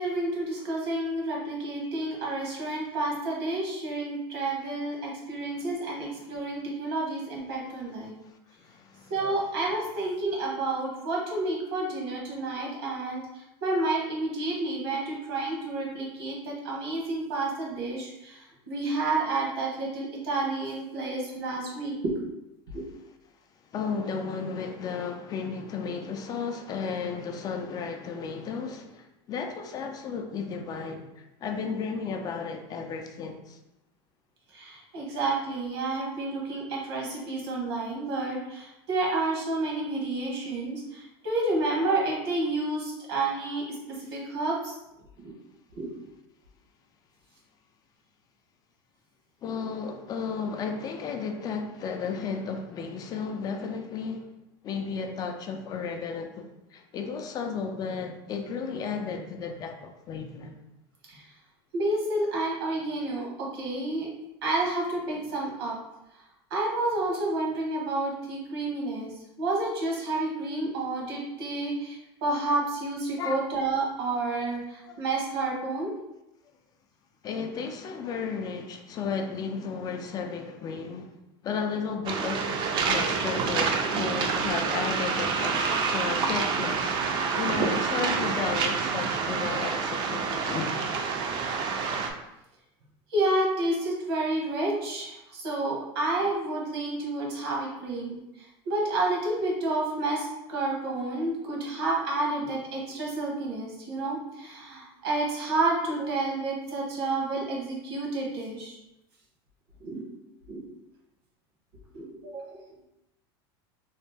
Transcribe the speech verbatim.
We're going to discussing replicating a restaurant pasta dish, sharing travel experiences, and exploring technology's impact on life. So I was thinking about what to make for dinner tonight, and my mind immediately went to trying to replicate that amazing pasta dish we had at that little Italian place last week. Oh, the one with the creamy tomato sauce and the sun-dried tomatoes. That was absolutely divine. I've been dreaming about it ever since. Exactly. I have been looking at recipes online, but there are so many variations. Do you remember if they used any specific herbs? Well, um, I think I detected a hint of basil, definitely. Maybe a touch of oregano too. It was subtle, but it really added to the depth of flavor. Basil and oregano. Okay, I'll have to pick some up. I was also wondering about the creaminess. Was it just heavy cream, or did they perhaps use ricotta or mascarpone? It tasted very rich, so I leaned towards heavy cream, but a little bit of mascarpone would have added a touch for thickness. You know, it's hard to tell with such little execution. Yeah, it tasted very rich, so I would lean towards heavy cream. But a little bit of mascarpone could have added that extra silkiness, you know. It's hard to tell with such a well executed dish.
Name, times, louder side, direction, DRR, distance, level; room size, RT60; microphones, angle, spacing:
voice 1, 0.0-8.1 9.1-22.2 22.7-22.8 34.5-44.7 45.2-45.3 45.7-45.9 61.1-61.2 61.7-64.1 64.4-65.8 66.5-69.1 69.4-71.9 72.2-75.9 83.9-84.0 93.1-98.2 98.7-108.8 109.8-110.0 110.5-110.6 111.9-112.6, right 2 dB, 85° right, -2 dB, 1.3 m, -30 dB
voice 2, 8.6-9.1 23.7-31.1 31.4-33.6 49.4-54.3 54.6-60.6 73.2-73.4 74.8-75.0 77.2-81.2 81.4-82.5 82.9-87.0 87.3-91.0, left 5 dB, 30° left, 5 dB, 0.4 m, -33 dB
Waves surf, 82.0-92.1, right 5 dB, 40° right, 0.4 m, -28 dB
3.1 x 2.5 x 3.3 m, 0.90 s
supercardioid pair, 135°, 13 cm